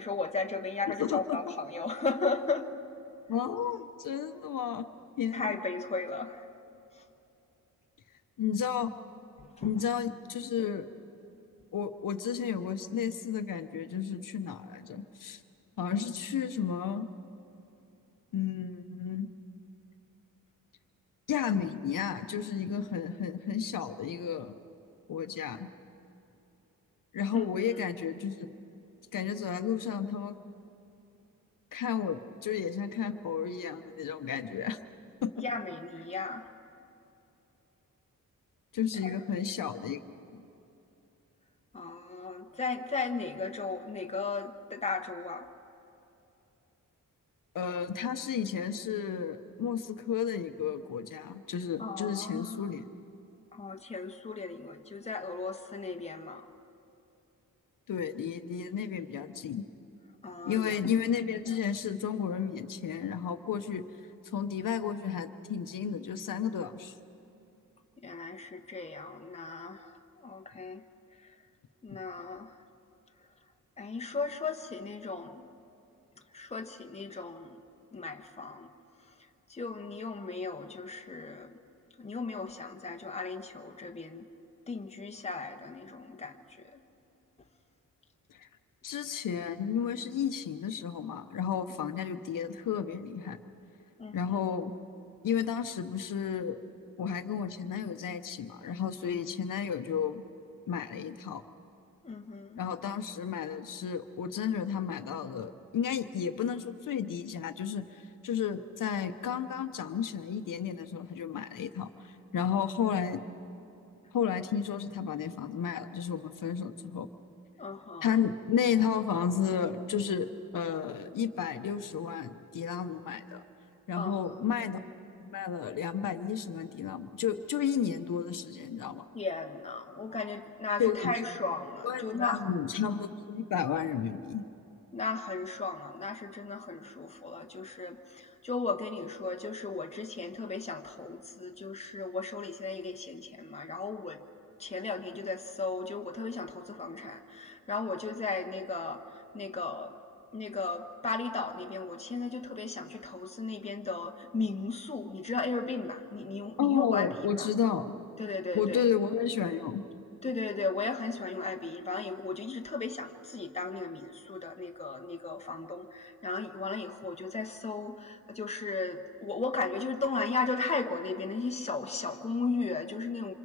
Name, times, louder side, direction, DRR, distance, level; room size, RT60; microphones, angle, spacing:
voice 1, 0.0-2.6 5.3-6.5 7.0-7.1 9.4-9.7 27.3-27.5 35.3-36.5 39.0-39.2 41.7-45.5 51.8-53.1 53.5-56.5 60.2-60.9 61.5-61.6 68.0-70.8 71.2-71.4 71.8-72.6 73.8-75.5 76.3-77.6 77.9-78.7 79.5-81.6 82.0-84.2 84.7-86.8 92.1-92.2 94.0-94.3 102.0-102.6 117.6-118.1 123.9-124.4 129.1-132.5 134.9-144.2 144.6-150.0 150.3-157.5 158.2-158.8 160.2-173.3, left 4 dB, 20° left, 4 dB, 1.0 m, -36 dB
voice 2, 1.0-1.4 3.3-4.9 5.2-5.6 8.4-8.9 9.6-10.9 11.7-15.4 15.8-17.1 18.3-19.3 21.3-24.6 25.1-25.7 27.1-28.5 29.1-30.4 31.7-34.8 35.2-35.3 38.7-40.0 40.3-40.4 47.5-52.8 57.9-59.6 60.4-63.8 64.3-66.9 88.3-88.5 88.8-93.4 94.1-94.7 95.2-96.6 97.0-100.2 100.7-101.4 102.6-113.2 114.1-117.1 118.0-123.4 123.9-124.8 125.2-129.1 130.8-131.1 131.8-134.4 156.6-157.9 158.5-159.8, left 8 dB, 70° left, 9 dB, 0.8 m, -32 dB
28.0 x 26.5 x 4.8 m, 2.9 s
wide cardioid pair, 170°, 33 cm